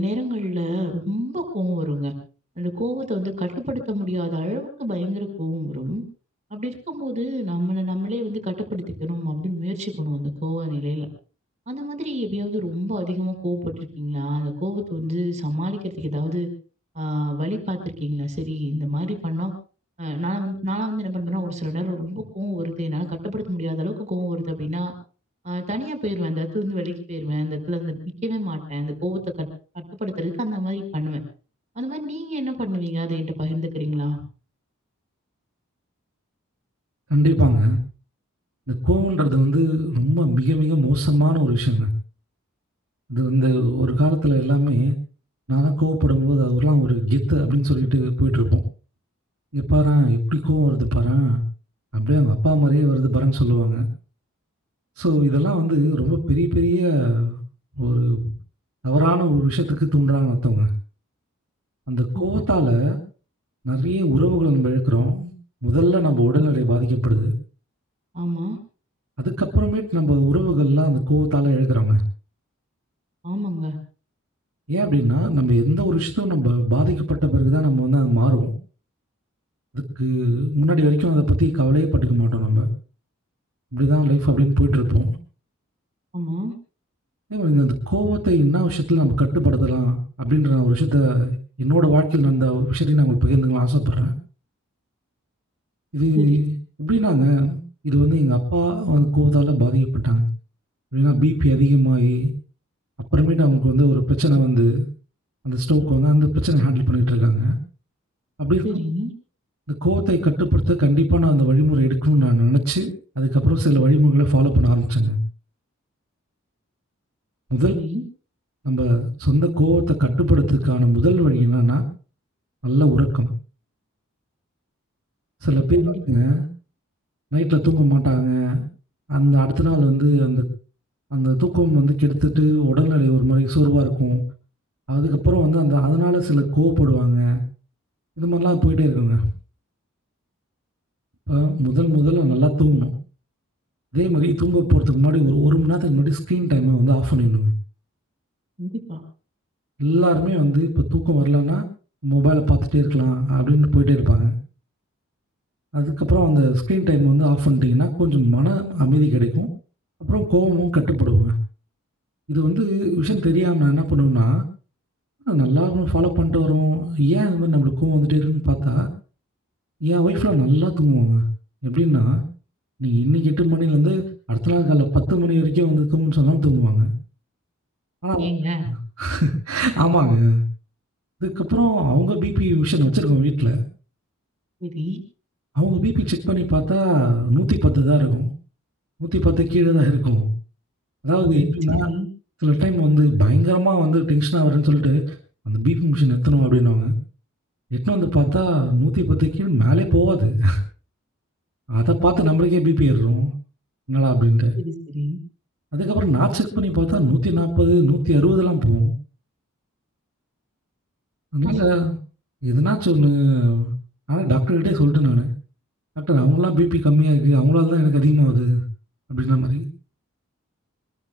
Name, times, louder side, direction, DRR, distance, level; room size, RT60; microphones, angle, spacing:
voice 1, 0.0-2.1 2.6-6.0 6.5-11.1 11.7-16.5 16.9-19.5 20.0-24.9 25.4-29.5 29.7-31.2 31.7-34.2 62.1-62.4 66.3-66.4 68.1-68.6 73.2-73.8 86.1-86.5 96.2-96.4 108.6-109.1 117.7-118.0 125.8-126.0 148.6-149.0 178.2-178.7 184.6-185.0 191.3-191.6 191.9-192.1 204.5-205.2 211.4-211.6, equal, 30° right, 7 dB, 5.1 m, -27 dB
voice 2, 37.1-37.8 38.7-41.9 43.1-44.9 45.5-48.6 49.5-51.4 51.9-53.9 55.0-57.4 57.8-58.3 58.8-60.7 61.9-63.0 63.6-65.3 65.6-67.3 69.2-72.0 74.7-78.5 79.7-82.7 83.7-85.1 87.3-94.1 95.9-97.6 97.8-100.3 100.9-102.3 103.1-104.9 105.4-107.6 108.4-108.6 109.7-115.2 117.5-117.7 118.6-121.8 122.6-123.3 125.4-126.4 127.3-128.6 129.1-130.5 131.1-134.2 134.9-137.4 138.2-139.3 141.3-142.9 143.9-147.5 149.8-151.7 152.0-154.4 155.7-159.5 160.0-161.4 162.3-164.4 165.3-168.9 169.8-171.2 171.6-172.2 172.8-176.9 178.0-178.3 178.6-180.4 181.2-183.6 185.5-188.3 189.0-190.3 191.0-191.9 192.4-195.0 195.4-196.9 197.7-200.6 201.7-203.3 203.9-204.6 205.7-208.9 211.3-211.9 212.4-213.7 214.1-215.3 216.0-218.6 219.1-219.7, equal, 90° right, 0 dB, 3.3 m, -19 dB
26.0 x 21.5 x 2.3 m, 0.39 s
head